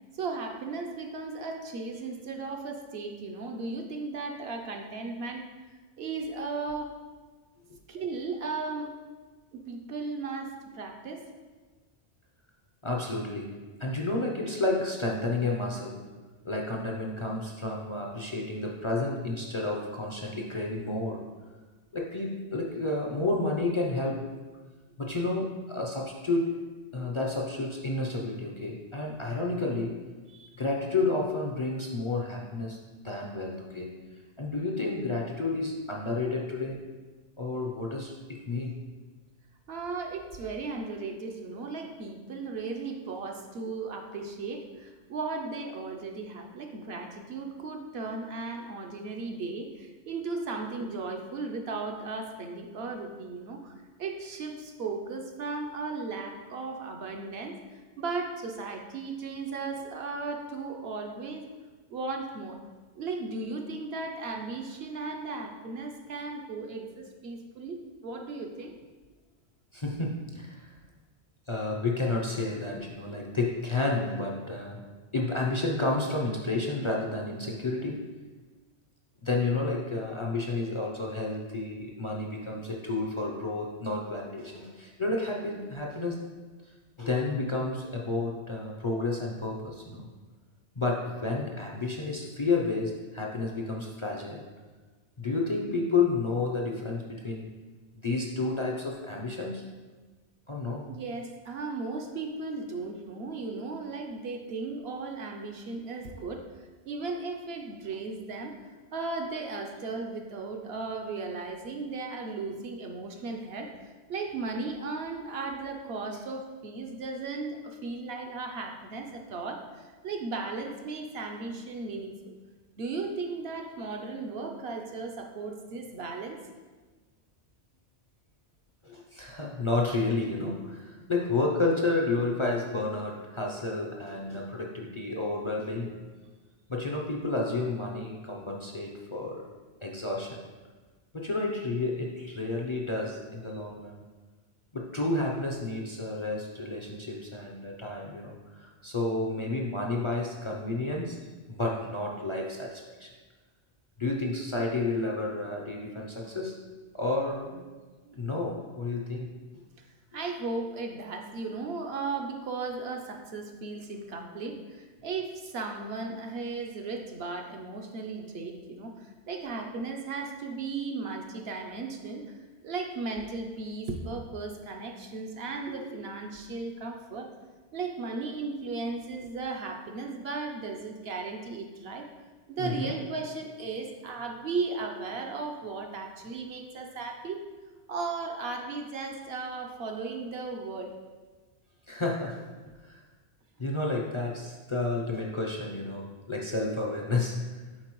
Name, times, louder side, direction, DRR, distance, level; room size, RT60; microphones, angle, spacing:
voice 1, 0.1-5.4 6.0-6.9 7.9-8.9 9.5-11.2 30.3-30.5 39.7-53.7 54.0-61.5 61.9-62.6 62.9-68.7 100.9-106.5 106.9-108.5 108.9-113.7 114.1-122.3 122.8-126.4 158.0-158.2 160.1-177.3 177.7-182.1 182.5-187.4 187.9-190.9, right 3 dB, 60° right, 3 dB, 0.9 m, -36 dB
voice 2, 12.8-13.5 13.8-16.0 16.4-21.2 21.9-24.3 25.0-26.6 26.9-30.0 30.5-32.8 33.0-33.9 34.4-36.8 37.4-38.7 69.7-70.7 71.5-74.9 75.1-78.1 79.2-86.2 87.0-90.1 90.8-94.4 95.2-97.5 98.0-99.7 100.5-100.9 128.8-136.0 136.7-139.5 139.8-140.4 141.1-144.0 144.7-148.3 148.6-151.2 151.5-153.1 154.0-156.6 156.9-157.7 158.2-159.6 182.6-182.9 191.9-192.4 192.8-193.0 193.6-197.4, left 3 dB, 40° left, -1 dB, 0.4 m, -31 dB
8.7 x 4.0 x 3.0 m, 1.3 s
omnidirectional pair, 1.2 m